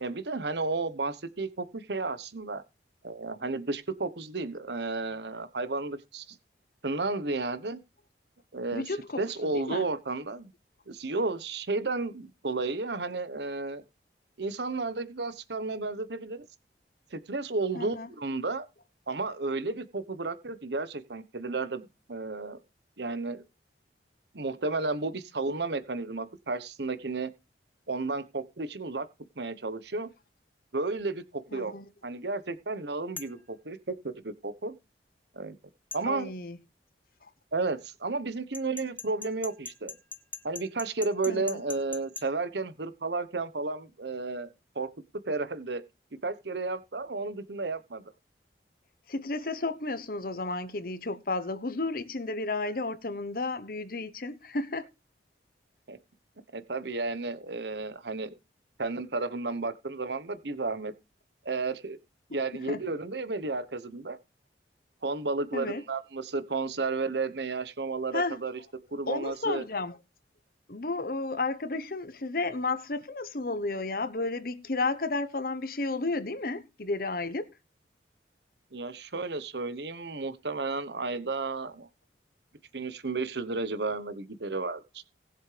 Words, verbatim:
Ya bir de hani o bahsettiği koku şey aslında e, hani dışkı kokusu değil, e, hayvanın dışkısından ziyade e, Vücut stres kokusu değil olduğu mi? ortamda, yo şeyden dolayı ya hani e, insanlardaki gaz çıkarmaya benzetebiliriz. Stres Hı olduğu hı. durumda ama öyle bir koku bırakıyor ki gerçekten kedilerde e, yani muhtemelen bu bir savunma mekanizması. Karşısındakini ondan korktuğu için uzak tutmaya çalışıyor. Böyle bir Hı koku hı. yok. Hani gerçekten lağım gibi kokuyor. Çok kötü bir koku. Evet. Ama Ay. evet, ama bizimkinin öyle bir problemi yok işte. Hani birkaç kere Hı böyle hı. e, severken, hırpalarken falan e, korkuttuk herhalde. Birkaç kere yaptı ama onun dışında yapmadı. Strese sokmuyorsunuz o zaman kediyi çok fazla. Huzur içinde bir aile ortamında büyüdüğü için. E, e, tabii yani e, hani kendim tarafından baktığım zaman da bir zahmet. Eğer yani yedi önünde yemediği arkasında. Ton Evet. balıklarından mısır konservelerine, yaş mamalara Heh, kadar işte kuru onu maması. soracağım. Bu ıı, arkadaşın size masrafı nasıl oluyor ya? Böyle bir kira kadar falan bir şey oluyor değil mi? Gideri aylık. Ya şöyle söyleyeyim, muhtemelen ayda üç bin beş yüz lira civarında bir gideri vardır.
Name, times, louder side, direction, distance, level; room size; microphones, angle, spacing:
voice 1, 0.0-2.6 3.0-6.4 6.8-7.8 8.5-10.5 10.9-13.8 14.4-16.4 17.1-18.7 19.1-22.6 23.0-23.4 24.3-27.3 27.9-29.1 29.4-30.1 30.7-31.7 32.0-33.4 33.6-34.8 35.3-35.6 35.9-36.3 37.5-39.9 40.4-44.9 45.3-45.8 46.2-48.0 55.9-56.0 56.5-58.3 58.8-60.9 61.4-62.0 62.3-64.2 65.0-68.6 68.9-69.6 78.7-81.9 82.7-85.0, right 3 dB, 70° right, 1.1 m, -32 dB
voice 2, 8.7-9.8 17.7-18.1 31.5-31.9 36.0-36.6 37.2-37.3 41.3-41.6 49.1-54.9 62.7-62.8 65.5-65.8 68.1-68.4 69.1-70.0 70.7-77.5, left 3 dB, 50° left, 1.0 m, -32 dB
sound 1, 33.2-33.4 35.9-36.1 38.5-42.3, left 4 dB, 10° left, 0.7 m, -41 dB
19.0 x 7.4 x 3.3 m
head